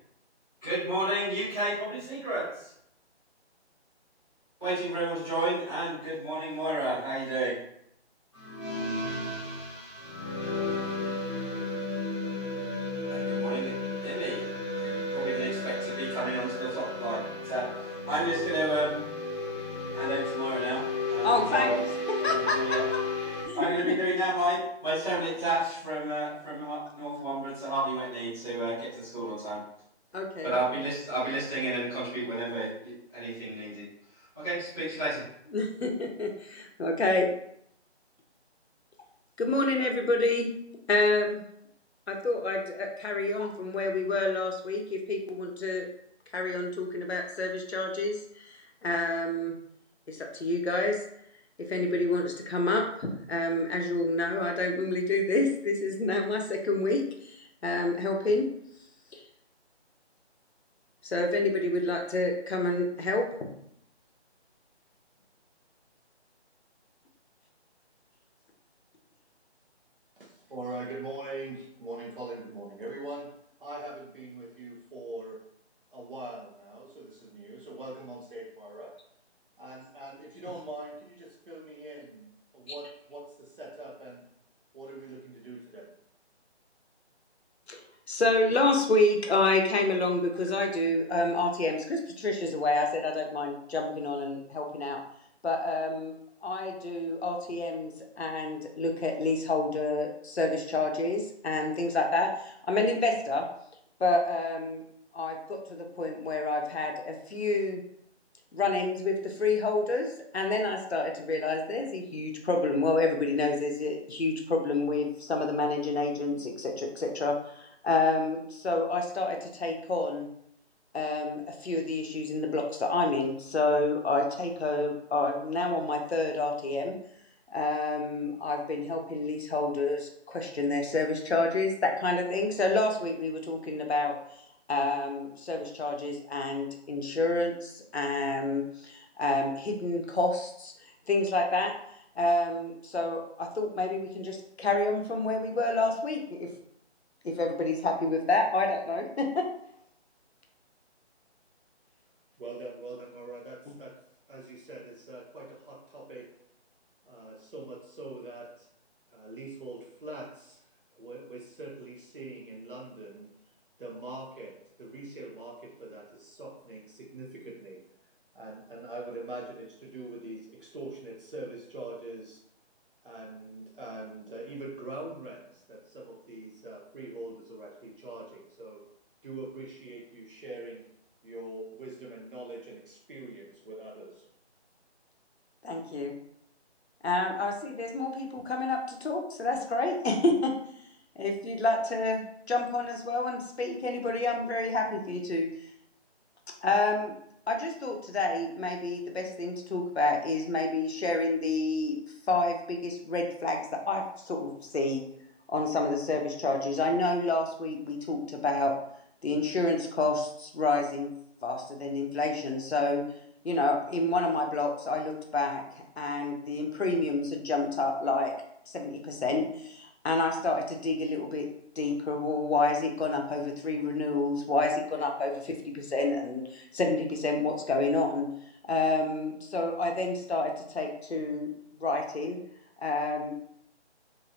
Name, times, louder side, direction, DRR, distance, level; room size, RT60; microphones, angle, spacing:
voice 1, 0.6-2.7 4.6-7.6 13.1-13.7 14.0-14.4 14.7-19.0 19.9-21.8 22.2-22.8 23.5-29.6 30.4-33.9 34.1-35.3, right 1 dB, 5° right, -16 dB, 0.9 m, -31 dB
sound 1, 8.3-23.5, left 2 dB, 25° left, 0.7 m, -33 dB
voice 2, 21.2-21.7 22.2-22.6 23.5-23.9 30.1-30.5 35.5-37.3 39.4-40.5 40.9-41.4 42.1-45.9 46.3-49.6 50.1-51.0 51.7-58.5 59.1-59.2 61.0-63.5 87.7-87.8 88.1-95.0 95.4-96.1 96.4-103.4 104.0-104.8 105.1-107.8 108.5-110.1 110.3-120.3 120.9-127.0 127.5-134.2 134.7-140.7 141.1-141.7 142.2-146.5 147.2-149.4 185.6-186.1 187.0-190.5 191.2-195.5 196.6-197.1 197.5-201.9 202.3-203.6 203.9-205.0 205.5-208.7 209.2-211.1 211.4-213.0 213.4-215.6 216.0-218.3 218.7-221.5 221.8-228.3 228.7-231.5 231.8-232.4 232.8-233.4, left 2 dB, 70° left, 2 dB, 0.7 m, -29 dB
voice 3, 70.2-73.3 73.6-75.4 75.9-78.9 79.6-84.2 84.7-85.9 152.4-153.9 154.3-156.3 157.0-158.7 159.1-160.6 160.9-163.3 163.8-167.8 168.3-172.4 173.0-178.8 179.2-180.9 181.2-184.3, right 2 dB, 50° right, -3 dB, 0.7 m, -43 dB
3.0 x 2.6 x 2.5 m, 0.70 s
figure-of-eight pair, 160°, 34 cm